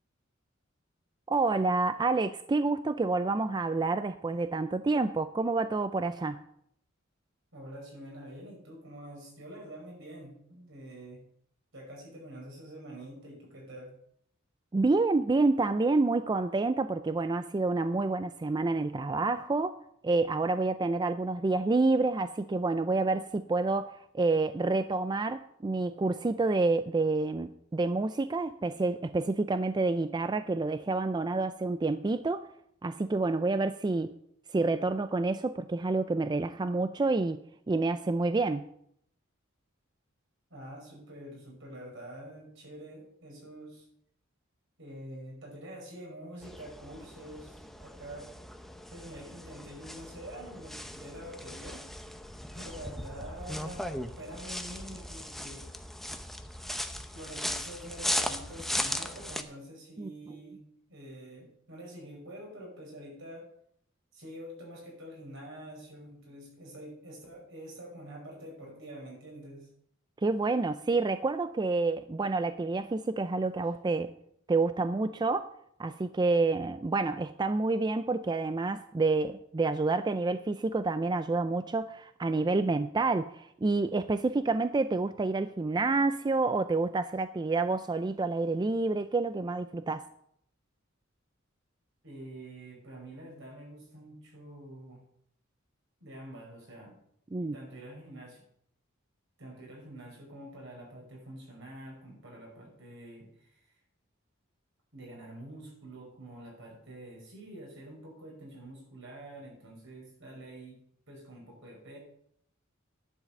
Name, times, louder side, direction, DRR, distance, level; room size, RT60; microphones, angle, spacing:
voice 1, 1.3-6.4 14.7-19.7 20.0-32.5 32.8-34.1 34.5-37.4 37.7-38.7 60.0-60.1 70.2-74.1 74.5-75.5 75.8-90.0 97.3-97.6, right 3 dB, 20° right, 11 dB, 0.4 m, -28 dB
voice 2, 7.5-11.2 11.7-13.9 40.5-43.9 44.8-48.3 48.9-51.9 52.5-53.9 54.2-55.7 57.1-60.6 60.9-63.5 64.1-69.7 92.0-95.1 96.0-97.0 97.4-98.4 99.4-103.8 104.9-110.8 111.1-112.0, right 1 dB, 65° right, -1 dB, 5.6 m, -46 dB
sound 1, 46.4-59.4, left 1 dB, ahead, 0.8 m, -38 dB
11.0 x 7.4 x 6.6 m, 0.71 s
head